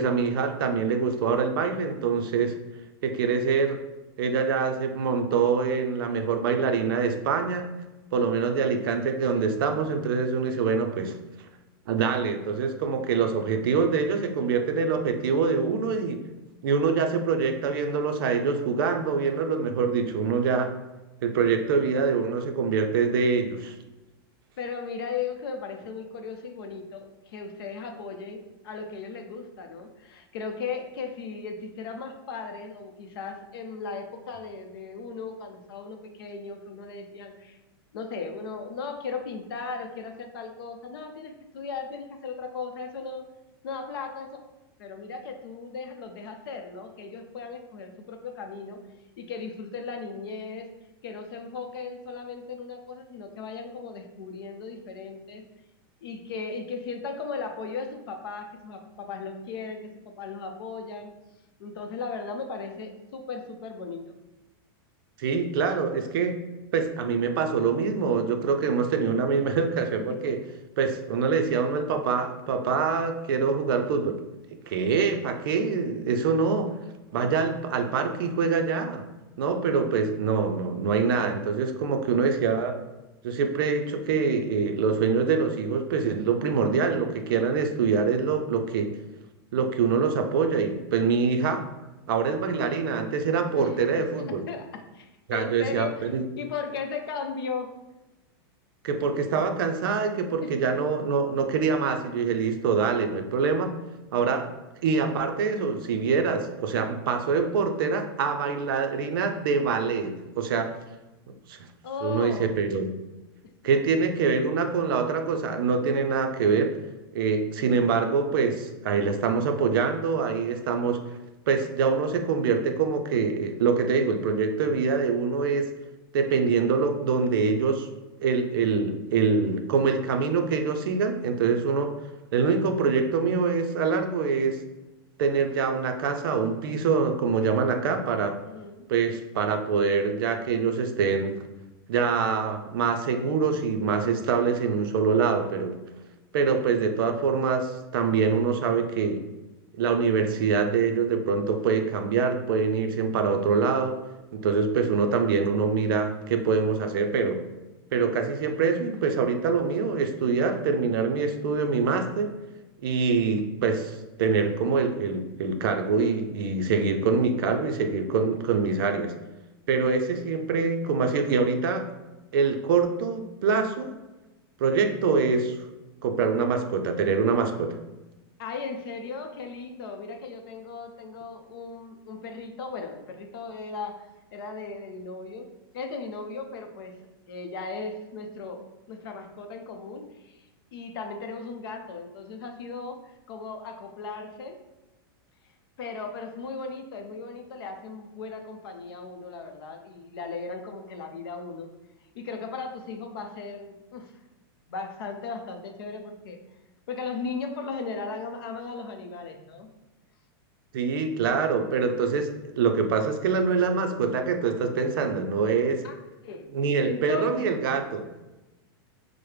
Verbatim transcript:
a mi hija también le gustó ahora el baile, entonces que quiere ser, ella ya se montó en la mejor bailarina de España, por lo menos de Alicante, de donde estamos, entonces uno dice, bueno, pues dale, entonces como que los objetivos de ellos se convierten en el objetivo de uno y, y uno ya se proyecta viéndolos a ellos jugando, viéndolos, mejor dicho, uno ya, el proyecto de vida de uno se convierte de ellos. Pero mira, digo que me parece muy curioso y bonito que ustedes apoyen a lo que a ellos les gusta, ¿no? Creo que, que si existieran más padres, o quizás en la época de, de uno, cuando estaba uno pequeño, que uno le decía, no sé, uno, no, quiero pintar, o quiero hacer tal cosa, no, tienes que estudiar, tienes que hacer otra cosa, eso no, no da plata, eso. Pero mira que tú dejas, los dejas hacer, ¿no? Que ellos puedan escoger su propio camino y que disfruten la niñez, que no se enfoquen solamente en una cosa, sino que vayan como descubriendo diferentes y que, y que sientan como el apoyo de sus papás, que sus papás los quieren, que sus papás los apoyan. Entonces, la verdad me parece súper, súper bonito. Sí, claro, es que pues a mí me pasó lo mismo, yo creo que hemos tenido una misma educación porque pues uno le decía a uno al papá, papá, quiero jugar fútbol. ¿Qué? ¿Para qué? Eso no, vaya al, al parque y juega allá, ¿no? Pero pues no, no, no hay nada, entonces como que uno decía, yo siempre he dicho que eh, los sueños de los hijos pues es lo primordial, lo que quieran estudiar es lo, lo, que, lo que uno los apoya y pues mi hija ahora es bailarina, antes era portera de fútbol. Ya, yo decía, pues, ¿y por qué se cambió? Que porque estaba cansada y que porque ya no, no, no quería más. Y yo dije, listo, dale, no hay problema. Ahora, y aparte de eso, si vieras, o sea, pasó de portera a bailarina de ballet. O sea, o sea oh. uno dice, pero ¿qué tiene que ver una con la otra cosa? No tiene nada que ver. Eh, sin embargo, pues ahí la estamos apoyando, ahí estamos... pues ya uno se convierte como que, lo que te digo, el proyecto de vida de uno es dependiendo lo, donde ellos, el, el, el, como el camino que ellos sigan, entonces uno, el único proyecto mío es a largo, es tener ya una casa o un piso, como llaman acá, para, pues, para poder ya que ellos estén ya más seguros y más estables en un solo lado, pero, pero pues de todas formas también uno sabe que la universidad de ellos de pronto puede cambiar, pueden irse para otro lado, entonces pues uno también, uno mira qué podemos hacer, pero, pero casi siempre eso, pues ahorita lo mío, estudiar, terminar mi estudio, mi máster, y pues tener como el, el, el cargo y, y seguir con mi cargo y seguir con, con mis áreas, pero ese siempre, como así, y ahorita el corto plazo proyecto es comprar una mascota, tener una mascota. Ay, ¿en serio? Qué lindo. Mira que yo tengo, tengo un, un perrito, bueno, el perrito era, era de, de mi novio, es de mi novio, pero pues eh, ya es nuestro, nuestra mascota en común. Y también tenemos un gato, entonces ha sido como acoplarse, pero, pero es muy bonito, es muy bonito, le hacen buena compañía a uno, la verdad, y le alegran como que la vida a uno. Y creo que para tus hijos va a ser uf, bastante, bastante chévere porque... Porque los niños por lo general aman a los animales, ¿no? Sí, claro, pero entonces lo que pasa es que la, no es la mascota que tú estás pensando, no es ah, sí. ni el perro ni el gato.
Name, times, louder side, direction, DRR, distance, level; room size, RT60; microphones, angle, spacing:
voice 1, 0.0-2.6 3.0-3.8 4.2-7.7 8.1-11.1 11.9-16.2 16.6-20.7 21.2-23.8 65.2-66.4 66.7-70.4 70.8-74.2 74.7-76.7 77.1-79.0 79.4-82.8 83.2-88.9 89.5-91.6 92.1-94.4 95.3-96.2 98.8-103.8 104.1-104.5 104.8-110.7 111.5-111.6 112.0-112.9 113.6-116.8 117.1-121.0 121.5-125.7 126.1-127.9 128.2-131.9 132.3-134.6 135.2-138.4 138.9-141.4 141.9-145.8 146.3-149.2 149.8-154.0 154.3-157.4 157.9-162.3 162.8-169.1 169.7-171.9 172.3-173.9 174.6-175.6 176.0-177.8 210.7-215.8 216.5-218.0, right 5 dB, 60° right, 6 dB, 0.5 m, -25 dB
voice 2, 24.6-37.6 37.9-43.3 43.6-44.4 44.8-48.8 49.2-50.7 51.0-55.5 56.0-61.2 61.6-64.0 70.1-70.3 93.5-96.1 96.4-97.8 100.4-100.5 111.8-112.6 138.4-138.9 178.4-187.0 187.3-194.6 195.8-201.7 202.1-204.1 204.7-206.4 206.9-209.7 215.8-216.0 216.2-216.5 216.8-217.5, left 4 dB, 70° left, 5 dB, 0.6 m, -37 dB
4.6 x 2.0 x 3.2 m, 1.0 s
supercardioid pair, 165°, 13 cm